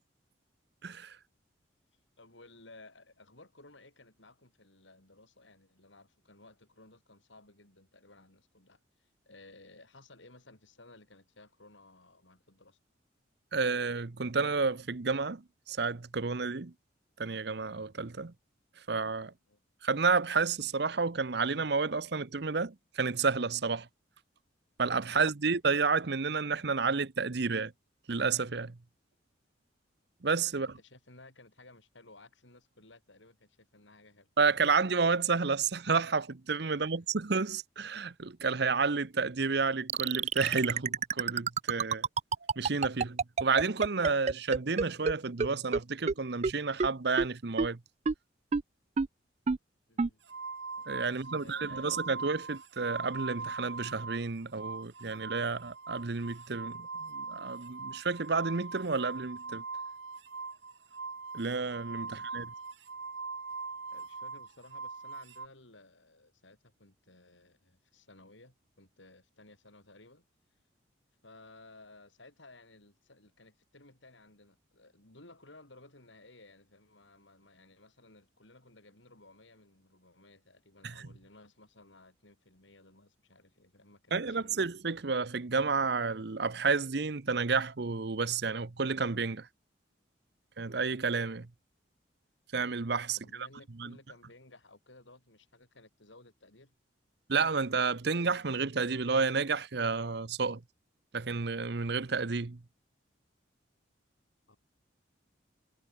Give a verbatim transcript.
طب وال اخبار كورونا ايه كانت معاكم في الدراسه؟ يعني اللي انا عارفه كان وقت كورونا ده كان صعب جدا تقريبا على الناس كلها. آه، حصل ايه مثلا في السنه اللي كانت فيها كورونا معاك في الدراسه؟ آه كنت أنا في الجامعة ساعة كورونا دي، تانية جامعة أو تالتة. فخدنا أبحاث الصراحة، وكان علينا مواد أصلا الترم ده كانت سهلة الصراحة. فالأبحاث دي ضيعت مننا إن إحنا نعلي التقدير يعني، للأسف يعني. بس بقى. انت شايف انها كانت حاجه مش حلوه عكس الناس كلها تقريبا كانت شايفه انها حاجه حلوه. فكان عندي مواد سهلة الصراحة في الترم ده مخصوص. كان هيعلي التقدير يعني الكل بتاعي لو كنت آه، مشينا فيها. وبعدين كنا شدينا شوية في الدراسة، أنا أفتكر كنا مشينا حبة يعني في المواد. مم. يعني مثلا بتهيألي الدراسة آه، كانت وقفت آه، قبل الامتحانات بشهرين، أو يعني لا قبل الميد ترم. آه، مش فاكر بعد الميد ترم ولا قبل الميد ترم، اللي هي الامتحانات. مش فاكر بصراحه، بس انا عندنا ال- ساعتها كنت آه، في الثانويه، كنت في تانية ثانوي تقريبا. فساعتها يعني الس- اللي كانت في الترم التاني عندنا دولنا كلنا الدرجات النهائية، يعني فاهم؟ ما ما ما- يعني مثلا كلنا كنا جايبين أربعمية من أربعمية تقريبا، او اللي ناقص مثلا اتنين في المية، اللي ناقص مش عارف ايه، فاهم؟ ما هي كانتش نفس ال... الفكرة في الجامعة، الأبحاث دي أنت نجاح وبس يعني، والكل كان بينجح. كانت أي كلام يعني، تعمل بحث طب كده. بما ان الكل كان بينجح او كده دوت، مش حاجة كانت تزود التقدير؟ لا، ما انت بتنجح من غير تقدير، اللي هو يا ناجح يا ساقط، لكن من غير تقدير.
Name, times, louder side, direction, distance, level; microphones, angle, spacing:
voice 1, 0.8-1.2 13.5-15.4 15.7-16.7 17.2-18.3 18.9-19.3 19.8-23.9 24.8-27.7 28.1-28.8 30.2-30.7 34.4-42.1 42.5-47.8 50.9-59.6 61.3-62.5 80.8-80.9 84.1-89.5 90.6-91.5 92.5-93.2 93.8-93.9 97.3-100.6 101.1-102.6, right 4 dB, 60° right, 0.8 m, -30 dB
voice 2, 2.2-12.8 19.5-19.6 30.5-34.3 36.7-37.0 37.2-37.3 49.9-50.3 51.1-52.0 62.1-62.5 63.9-70.3 71.2-84.7 93.1-96.7 104.5-104.6, left 2 dB, 75° left, 5.9 m, -57 dB
sound 1, 39.9-45.1 45.4-45.5 45.7-45.8 46.1-46.2 46.4-46.5 46.8-46.9 47.2-47.3 47.6-47.7 48.1-48.2 48.5-48.6 49.0-49.1 49.5-49.6 50.0-50.1, right 5 dB, 35° right, 0.4 m, -27 dB
sound 2, 50.3-54.2 54.5-65.5, right 4 dB, 75° right, 2.9 m, -42 dB
head